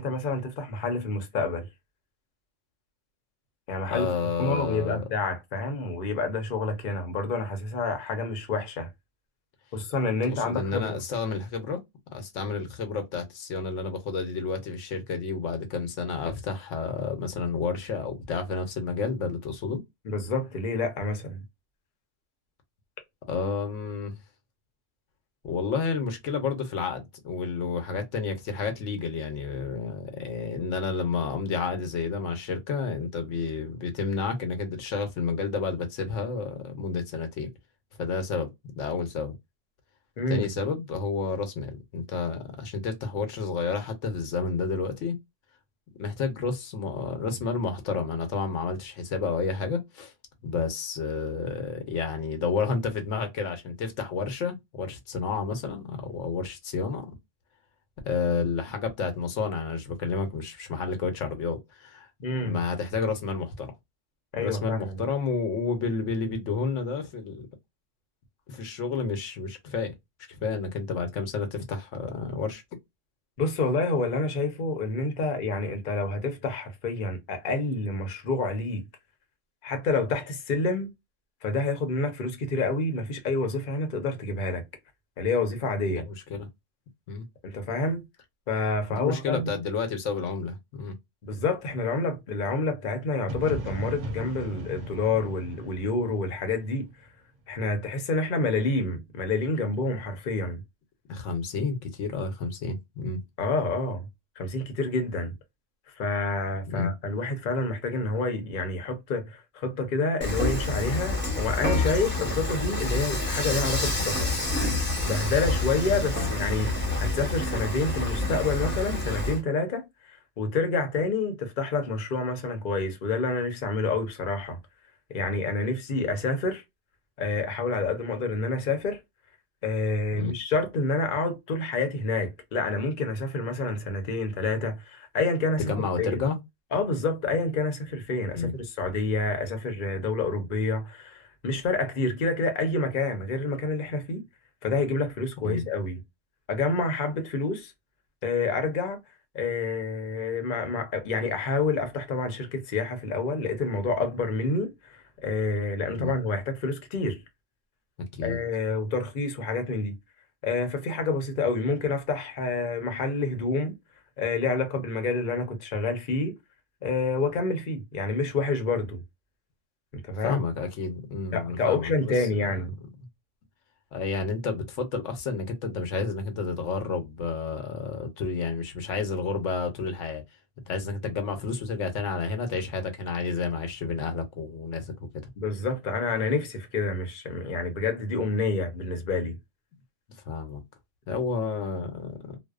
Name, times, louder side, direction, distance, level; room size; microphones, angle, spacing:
voice 1, 0.0-1.7 3.7-4.1 4.4-8.9 9.7-11.0 20.0-21.4 40.2-40.5 62.2-62.6 64.3-65.0 73.4-78.8 79.6-80.9 81.4-84.6 85.2-86.0 87.4-88.0 88.5-89.5 91.2-96.9 97.5-100.6 103.4-104.1 104.4-105.3 106.0-114.4 115.0-116.7 117.0-124.6 125.1-126.6 127.2-129.0 129.6-135.6 136.0-136.2 136.7-144.2 144.6-146.0 146.5-147.7 148.2-149.0 149.3-157.2 158.2-160.0 160.4-163.7 164.2-166.4 166.8-169.0 169.9-170.4 171.3-172.7 185.4-189.4, left 3 dB, 50° left, 0.7 m, -28 dB
voice 2, 3.9-5.0 10.2-11.8 12.1-19.8 23.3-24.2 25.4-37.5 38.0-38.5 38.8-39.4 40.3-45.2 46.0-50.1 50.4-57.1 58.0-62.1 62.4-63.7 64.4-67.5 68.5-69.9 70.3-72.6 85.9-86.5 87.1-87.3 88.9-91.0 101.1-103.2 106.7-106.9 116.1-116.3 130.1-130.3 135.7-136.4 138.3-138.5 145.4-145.6 156.0-156.1 158.1-158.4 170.2-172.6 173.9-180.2 180.7-184.9 190.3-190.6 191.1-192.4, left 5 dB, 90° left, 1.0 m, -30 dB
sound 1, 93.3-97.1, right 1 dB, 80° right, 1.0 m, -37 dB
Dishes pots and pans / Frying (food), 110.2-119.4, left 2 dB, 10° left, 0.7 m, -28 dB
2.6 x 2.0 x 2.3 m
omnidirectional pair, 1.2 m